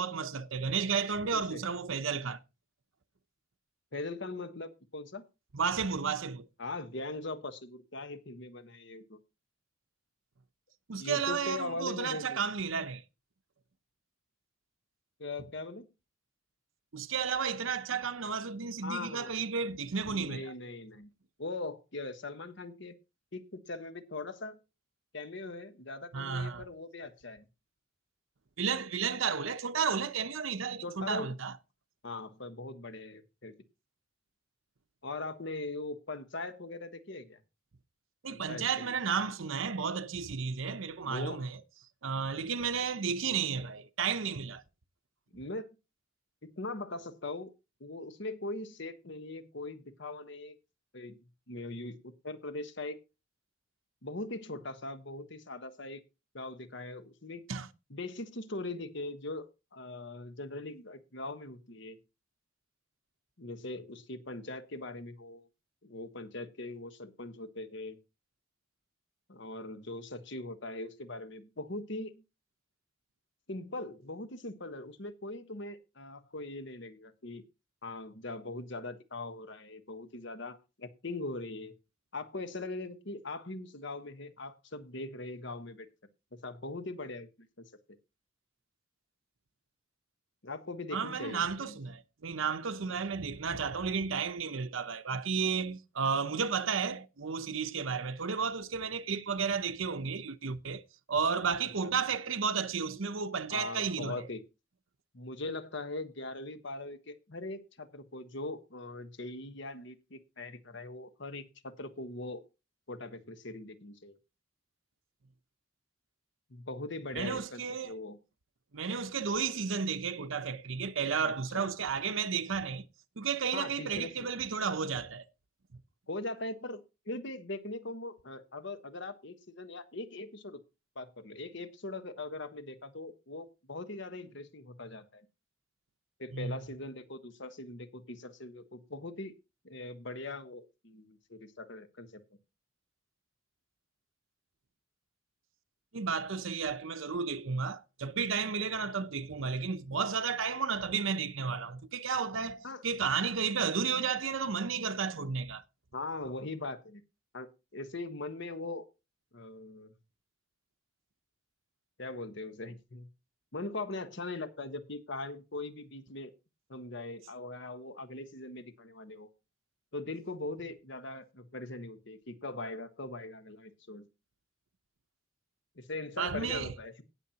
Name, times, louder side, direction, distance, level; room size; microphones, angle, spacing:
voice 1, 0.0-2.4 5.5-6.5 10.9-13.0 16.9-20.5 26.1-26.6 28.6-31.5 38.2-41.6 42.0-44.6 57.5-57.7 90.9-100.8 101.1-104.3 117.1-117.9 118.7-122.8 123.2-125.2 136.3-136.6 145.9-155.6 176.2-176.7, right 6 dB, 75° right, 0.8 m, -32 dB
voice 2, 1.3-1.6 3.9-5.2 6.6-9.2 11.0-12.4 15.2-15.9 18.8-19.3 20.1-21.1 21.4-23.0 23.3-24.6 25.1-27.4 30.8-31.3 32.0-33.5 35.0-37.4 38.3-38.9 41.0-41.5 45.3-45.7 46.6-47.5 47.8-50.6 50.9-51.2 51.5-53.0 54.0-56.0 56.3-57.4 57.9-59.5 59.7-62.0 63.4-65.5 65.8-68.0 69.3-72.2 73.5-77.4 77.8-81.7 82.1-85.9 86.3-87.3 90.4-91.7 101.8-101.9 103.5-104.4 105.1-112.4 112.9-114.2 116.5-118.2 121.2-121.7 123.5-124.1 126.1-130.6 130.9-135.3 136.2-139.3 139.6-142.2 152.6-152.8 155.9-157.0 157.3-158.8 159.3-159.9 162.0-163.1 163.5-166.3 166.7-169.3 169.9-174.1 175.8-177.0, left 2 dB, 60° left, 1.3 m, -41 dB
17.5 x 7.2 x 2.9 m
head